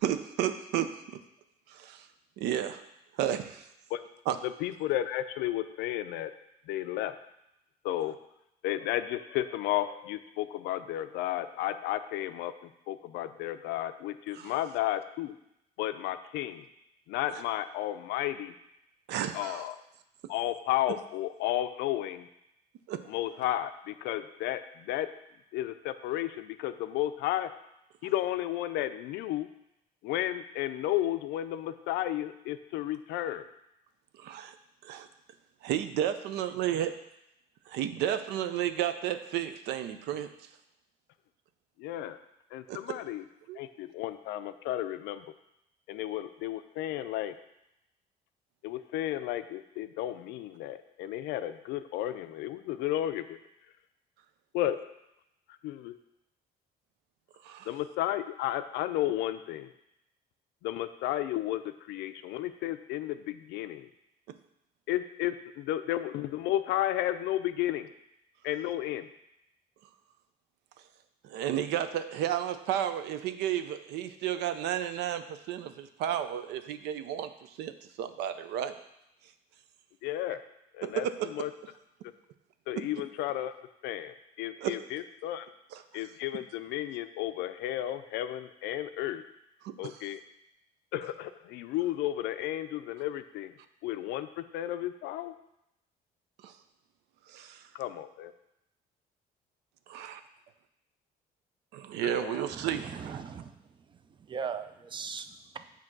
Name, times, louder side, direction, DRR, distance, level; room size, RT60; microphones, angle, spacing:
voice 1, 0.0-1.2 1.7-2.1 2.4-2.8 3.2-3.7 4.3-4.4 14.3-14.5 17.3-17.4 19.1-19.7 22.9-23.0 34.2-34.6 34.8-35.1 35.6-36.9 37.7-40.3 42.7-43.0 43.5-43.6 57.4-57.7 64.3-64.4 71.2-77.7 78.0-78.7 80.8-81.5 82.7-82.9 84.6-84.7 85.7-85.8 89.6-90.0 96.4-96.5 97.3-97.6 99.9-100.2 101.7-103.2, right 10 dB, 85° right, 10 dB, 0.5 m, -32 dB
voice 2, 4.6-6.3 6.7-7.1 7.8-8.2 8.6-15.3 15.8-16.6 17.1-18.5 19.3-19.8 20.3-22.3 23.1-25.1 25.5-27.5 28.0-29.5 30.0-33.5 41.8-42.2 42.5-43.2 43.6-45.3 45.9-47.4 48.6-53.4 54.5-54.8 55.6-56.0 57.7-59.7 60.6-63.9 64.9-67.9 68.4-69.1 80.0-80.4 80.7-81.1 81.3-81.5 82.7-83.5 83.8-85.5 85.9-89.2 89.8-90.2 90.9-93.5 93.8-95.4 97.8-98.3 102.0-102.4, left 13 dB, 90° left, 10 dB, 0.4 m, -33 dB
voice 3, 102.5-103.6 104.3-105.6, right 6 dB, 30° right, 10 dB, 0.4 m, -39 dB
7.5 x 2.8 x 6.0 m, 0.84 s
cardioid pair, 110°, 17 cm